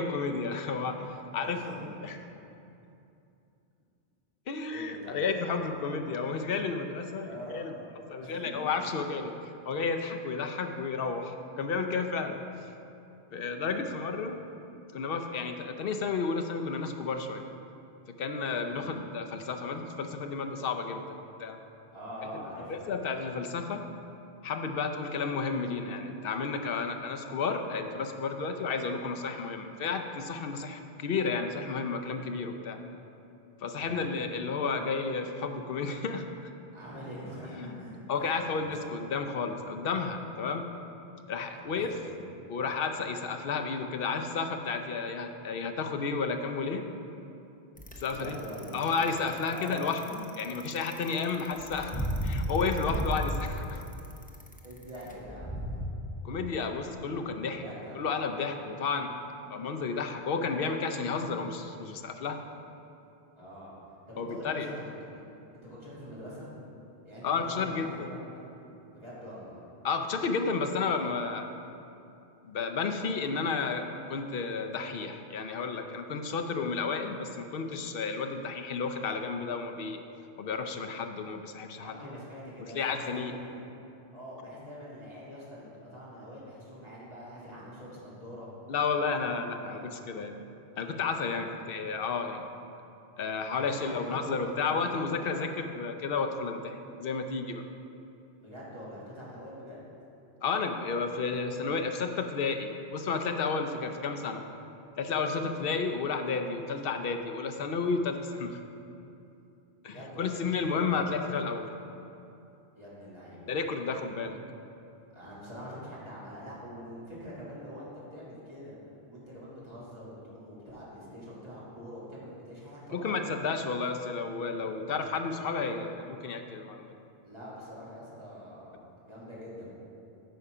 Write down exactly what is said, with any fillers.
كوميديا عارف انا جاي في حب الكوميديا، هو مش جاي للمدرسه، جاي للمدرسه مش جاي لي- هو ما عارفش هو جاي ليه. هو جاي يضحك ويضحك ويروح، وكان بيعمل كده فعلا. لدرجه في مره كنا بقى في يعني ت- تانية ثانوي واولى ثانوي كنا ناس كبار شويه، فكان آه، بناخد فلسفه. ماده الفلسفه دي ماده صعبه جدا وبتاع. كانت اه عارفها. المدرسه بتاعت الفلسفه حبت بقى تقول كلام مهم لينا، يعني تعاملنا ك- كناس كبار، انتوا ناس كبار دلوقتي وعايز اقول لكم نصائح مهمه، فهي قعدت تنصحنا نصائح كبيره، يعني نصائح مهمه كلام كبير وبتاع. فصاحبنا اللي, اللي هو جاي في حب الكوميديا عمل ايه طيب؟ هو كان قاعد في اول ديسك قدام خالص قدامها، تمام. راح وقف وراح قعد يسقف لها بايده كده، عارف السقفه بتاعت يا يا يا هتاخد ايه ولا كام وليه، السقفه دي. ايوه ايوه. هو قاعد يسقف لها كده لوحده، يعني مفيش اي حد تاني قام محدش سقف. هو وقف لوحده وقعد يسقف. ايه الضحك ده يا عم؟ كوميديا، بص كله كان ضحك، لا كله لا. قلب ضحك، وطبعا منظر يضحك. هو كان بيعمل كده عشان يهزر، هو مش مش بيسقف لها، اه طب هو انت طيب بيتريق. كنت كنت انت كنت شاطر في المدرسه؟ يعني انت اه انا كنت شاطر بتعرف تذاكر جدا. بقى؟ بجد والله؟ اه كنت شاطر جدا، بس انا ما- ب- بنفي ان انا كنت دحيح. يعني هقول لك انا كنت شاطر ومن الاوائل، بس ما كنتش الواد الدحيح اللي واخد على جنب ده، وما بي ما بيقربش من حد وما بيصاحبش على حد، فكره انا سمعت كده، وتلاقيه قاعد بحس خنيق. دايما اه بحس دايما العيال يا اسطى اللي بتبقى طالعه من الاوائل بحسهم عيال بقى قافل على نفسه لابس نضاره. لا والله انا فاهم؟ لا، انا ما كنتش كده يعني. انا كنت عسل يعني، كنت اه يعني آه، حوالي شله وبنهزر وبتاع، وقت المذاكره اذاكر كده وادخل امتحن زي ما تيجي بقى. بجد والله بتطلع من الاوائل بجد؟ اه انا ج- في ثانويه في سته ابتدائي، بص انا طلعت اول في ك- في كام سنه. طلعت الاول في سته ابتدائي واولى اعدادي وثالثه اعدادي واولى ثانوي وثالثه ثانوي. بجد كل والله. السنين المهمه هتلاقي فيها الاول. يا ابن ده اللعيبه. ريكورد ده، خد بالك. انا بصراحه ما شفتش حد عملها، لا والفكره كمان اللي هو انت بتعمل كده وانت كمان بتهزر وبتروح وبتلعب بلاي ستيشن وبتلعب كوره وبتعمل بتعيش حياتك ممكن ما طبيعي. تصدقش والله، بس لو لو تعرف حد من صحابي هي- ممكن ياكد المعلومه دي. لا بصراحه يا اسطى جامده جدا.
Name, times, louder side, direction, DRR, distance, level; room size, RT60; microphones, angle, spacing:
voice 1, 0.0-1.6 2.0-2.2 4.5-7.7 8.1-12.4 13.3-14.4 14.9-17.5 18.2-21.6 22.7-23.9 24.4-32.8 33.6-36.3 37.5-37.8 38.1-40.7 41.3-42.0 42.5-46.9 47.9-48.4 48.7-50.0 50.4-53.8 56.2-57.6 57.9-59.1 59.5-62.4 64.2-64.7 67.2-68.1 69.8-71.5 72.4-80.0 80.4-82.0 82.7-83.3 88.7-90.5 90.8-92.4 93.2-97.6 100.4-104.4 105.0-108.5 109.8-111.7 113.5-114.4 122.9-127.0, left 4 dB, 65° left, 6 dB, 0.8 m, -32 dB
voice 2, 1.3-2.2 4.7-5.2 7.1-7.9 8.1-8.6 13.6-13.9 18.7-18.9 21.9-22.9 33.8-34.0 36.7-38.7 41.5-42.6 48.1-48.8 49.5-50.3 54.6-55.6 57.5-58.0 63.4-63.8 64.1-64.8 65.1-65.3 65.5-66.5 67.0-68.4 68.9-69.6 81.7-83.7 84.1-88.5 89.2-89.9 91.3-91.5 93.5-95.4 98.4-99.8 109.8-110.5 110.8-111.0 112.8-113.6 115.1-118.8 119.1-123.3 127.2-129.7, equal, 25° right, -8 dB, 2.1 m, -44 dB
Bicycle, 47.8-55.9, equal, 10° left, 0.5 m, -34 dB
9.1 x 5.6 x 4.9 m, 2.7 s
omnidirectional pair, 1.1 m